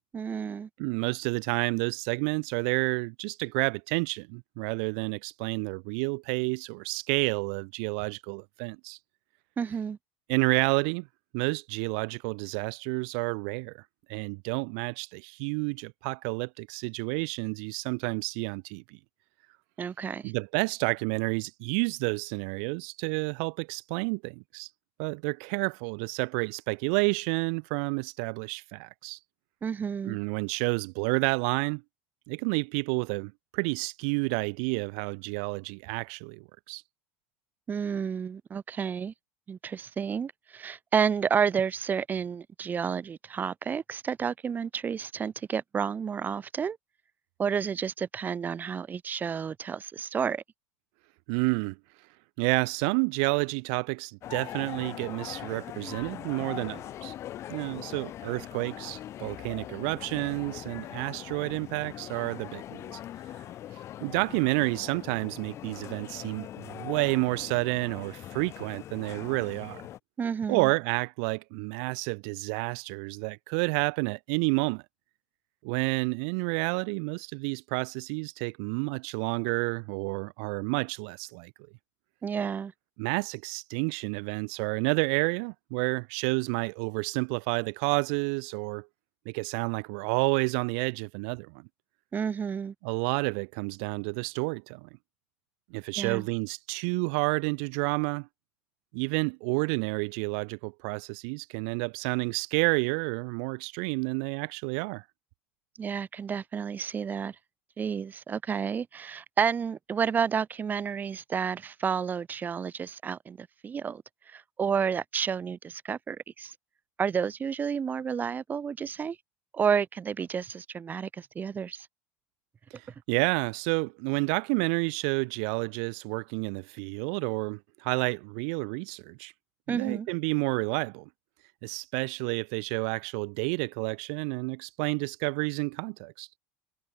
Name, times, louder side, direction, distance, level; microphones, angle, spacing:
voice 1, 0.1-0.7 9.6-10.0 19.8-20.3 29.6-30.2 37.7-39.1 39.5-46.8 47.4-50.4 70.2-70.7 82.2-82.7 92.1-92.7 96.0-96.3 105.8-107.3 107.8-116.5 117.0-119.2 119.5-121.9 129.7-130.1, right 7 dB, 30° right, 5.2 m, -30 dB
voice 2, 0.8-9.0 10.3-11.1 11.3-13.8 14.1-19.0 20.2-24.7 25.0-29.2 30.0-31.8 32.3-36.8 51.3-51.8 52.4-57.1 57.5-63.0 63.7-69.9 70.5-74.8 75.6-81.5 83.0-88.9 89.3-91.6 92.8-94.9 95.7-98.3 98.9-105.0 122.7-129.3 129.7-131.0 131.6-136.3, right 39 dB, 75° right, 4.2 m, -30 dB
sound 1, 54.2-70.0, left 12 dB, 45° left, 5.4 m, -41 dB
supercardioid pair, 115°, 7 cm